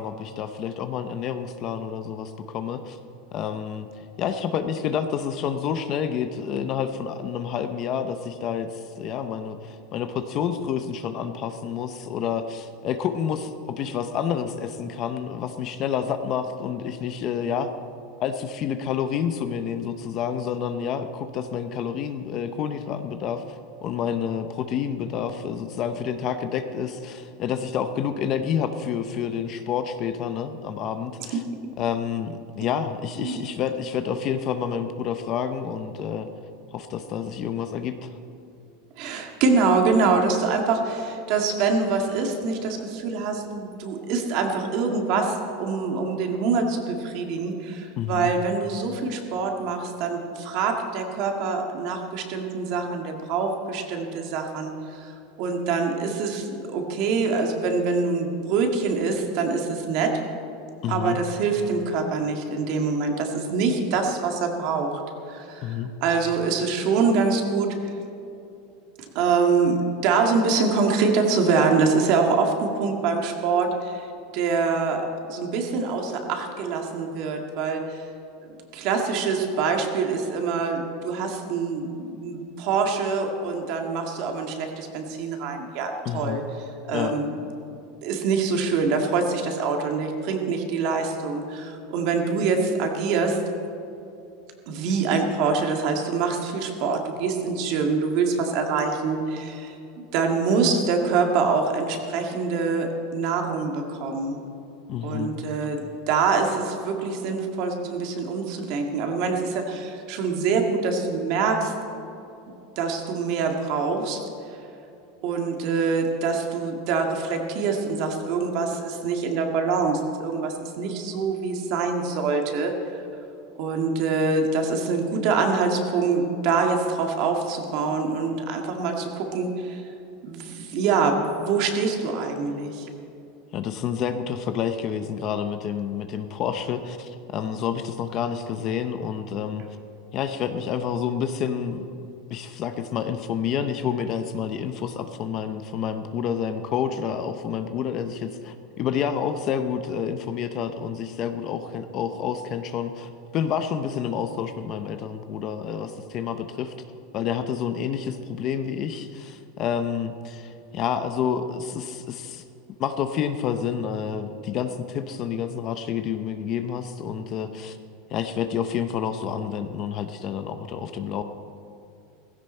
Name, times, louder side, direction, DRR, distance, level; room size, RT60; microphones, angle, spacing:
voice 1, 0.0-3.0 3.3-3.9 4.2-17.7 18.2-31.4 31.8-36.3 36.7-38.1 48.0-48.3 60.8-61.2 65.6-65.9 86.0-86.4 86.9-87.1 104.9-105.3 133.5-139.6 140.1-141.9 142.3-156.7 157.1-162.4 162.8-167.8 168.1-171.2, left 8 dB, 30° left, 9 dB, 0.7 m, -29 dB
voice 2, 31.3-31.7 33.2-33.4 39.0-55.1 55.4-60.2 60.9-65.0 65.3-68.0 69.2-74.1 74.3-75.0 75.3-78.0 78.7-87.4 88.0-93.4 94.7-104.4 105.0-111.7 112.8-114.2 115.2-123.0 123.6-129.8 130.2-132.9, right 4 dB, 45° right, 3 dB, 1.9 m, -25 dB
17.0 x 16.0 x 4.4 m, 2.8 s
supercardioid pair, 170°, 0 cm